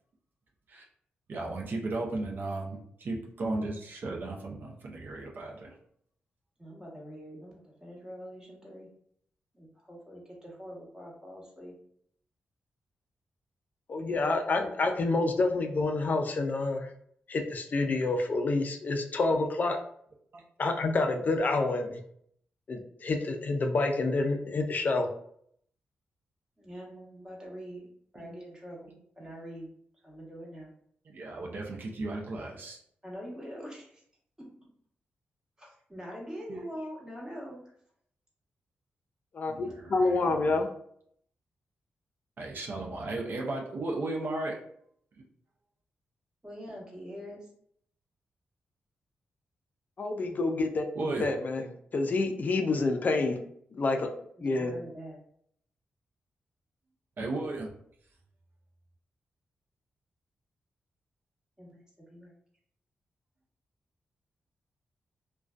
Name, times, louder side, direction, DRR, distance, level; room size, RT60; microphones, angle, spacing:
voice 1, 1.3-5.7 20.3-20.4 28.2-28.3 28.9-29.0 31.1-32.8 36.5-36.6 39.5-40.6 42.4-44.5 50.9-51.3 57.2-57.7, right 2 dB, 60° right, 0 dB, 0.5 m, -35 dB
voice 2, 6.6-8.9 9.5-11.7 26.6-27.9 28.1-29.7 30.0-30.7 33.0-34.0 35.6-37.6 46.4-47.5 54.4-55.2 61.6-61.8 62.1-62.3, equal, 15° right, -4 dB, 1.0 m, -44 dB
voice 3, 13.9-16.9 17.3-19.8 20.6-22.0 22.7-25.1 39.3-40.7 50.0-50.8 51.2-51.6 51.9-53.4 53.7-54.1 54.4-54.7, left 3 dB, 45° left, 4 dB, 0.3 m, -28 dB
2.4 x 2.2 x 2.3 m, 0.67 s
cardioid pair, 75°, 4 cm